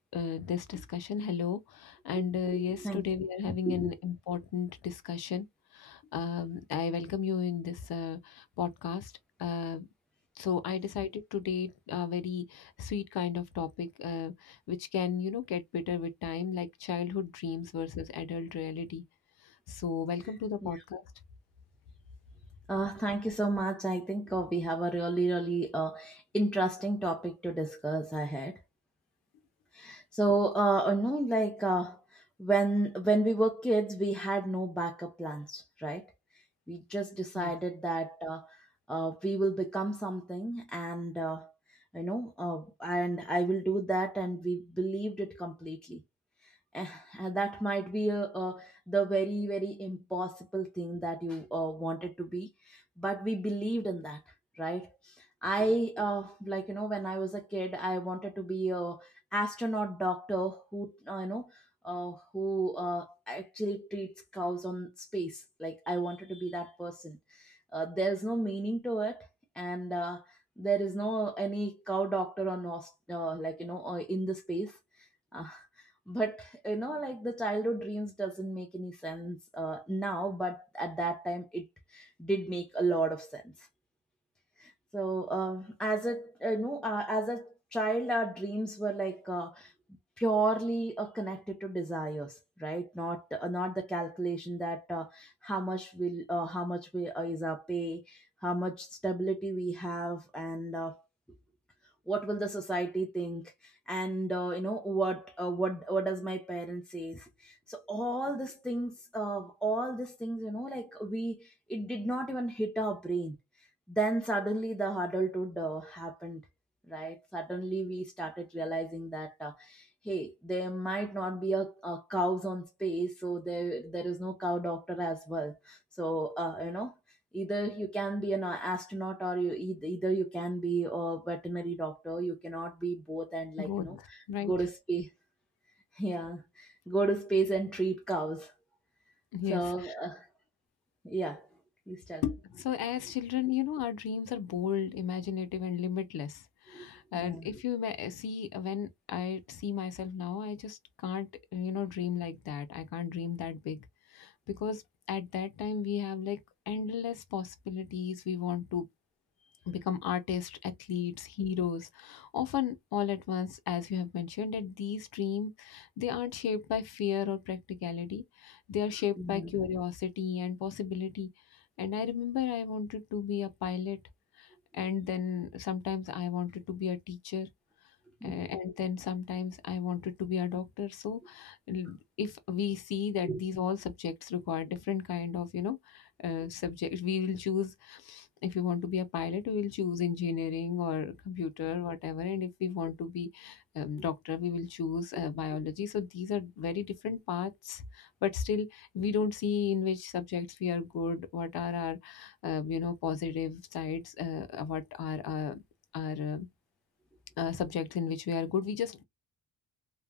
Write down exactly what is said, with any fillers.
uh, this discussion. Hello, and uh, yes, Thank today we are having an important discussion. Um, I welcome you in this uh, podcast. Uh, so I decided today a very sweet kind of topic, uh, which can you know get better with time, like childhood dreams versus adult reality. So welcome to the you. podcast. Uh, thank you so much. I think uh, we have a really, really uh, interesting topic to discuss ahead. So, uh, you know, like uh, when when we were kids, we had no backup plans, right? We just Yes. decided that uh, uh, we will become something, and uh, you know, uh, and I will do that, and we believed it completely. Eh, and that might be a, a, the very very impossible thing that you uh, wanted to be, but we believed in that, right? I uh, like you know when I was a kid, I wanted to be a astronaut doctor who uh, you know uh, who uh, actually treats cows on space. Like I wanted to be that person. Uh, there's no meaning to it, and uh, there is no any cow doctor on Aus- uh, like you know uh, in the space. uh, but you know like the childhood dreams doesn't make any sense uh, now, but at that time it did make a lot of sense. So um, as a you know uh, as a child, our dreams were like uh, purely uh, connected to desires, right? Not uh, not the calculation that uh, how much will uh, how much we, uh, is our pay, how much stability we have, and uh, what will the society think, and uh, you know what uh, what what does my parents says. So all these things uh, all these things, you know like we it did not even hit our brain. Then suddenly the adulthood uh, happened, right? Suddenly we started realizing that uh, hey, there might not be a, a cows on space, so there there is no cow doctor as well. So uh, you know either you can be an astronaut, or you either, either you can be a veterinary doctor. You cannot be both and like you know Both, go right? to space. Yeah, go to space and treat cows. Yes. So uh, yeah, please tell. So, as children, you know, our dreams are bold, imaginative, and limitless. And Mm. if you ma- see, when I see myself now, I just can't, you know, dream like that. I can't dream that big because at that time we have like endless possibilities. We want to become artists, athletes, heroes, often all at once, as you have mentioned, that these dreams, they aren't shaped by fear or practicality. They are shaped by Mm. curiosity and possibility. And I remember I wanted to be a pilot, and then sometimes I wanted to be a teacher, uh, Mm. and then sometimes I wanted to be a doctor. So l- if we see that these all subjects require different kind of you know uh, subjects, we will choose. If we want to be a pilot, we will choose engineering or computer, whatever. And if we want to be um, doctor, we will choose uh, biology. So these are very different paths, but still we don't see in which subjects we are good, what are our uh, you know positive sides, uh, what are uh, our uh, uh, subjects in which we are good. We just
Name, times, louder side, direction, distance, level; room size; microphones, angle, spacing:
voice 1, 0.1-5.5 5.7-9.1 9.4-9.9 10.4-19.0 19.7-21.0 37.3-37.5 133.6-134.5 139.3-140.0 142.2-153.8 154.1-154.8 155.1-156.4 156.7-158.9 159.7-171.3 171.8-174.0 174.4-174.5 174.7-177.5 178.2-205.6 205.9-206.5 207.4-209.0, left 7 dB, 80° left, 0.6 m, -34 dB
voice 2, 2.5-3.0 3.6-3.9 20.6-20.8 22.7-28.6 29.7-36.1 36.7-41.5 41.9-46.0 46.4-54.2 54.5-69.3 69.6-75.1 75.3-81.6 81.9-83.7 84.6-89.7 90.2-101.0 102.1-113.4 113.9-116.4 116.9-126.9 127.3-135.1 135.9-138.5 139.5-140.3 141.0-141.4 141.9-142.2 146.7-146.9 147.1-147.5 169.2-169.5 178.2-178.4 183.2-183.4, right 2 dB, ahead, 0.4 m, -33 dB
3.1 x 2.1 x 2.2 m
cardioid pair, 120°, 37 cm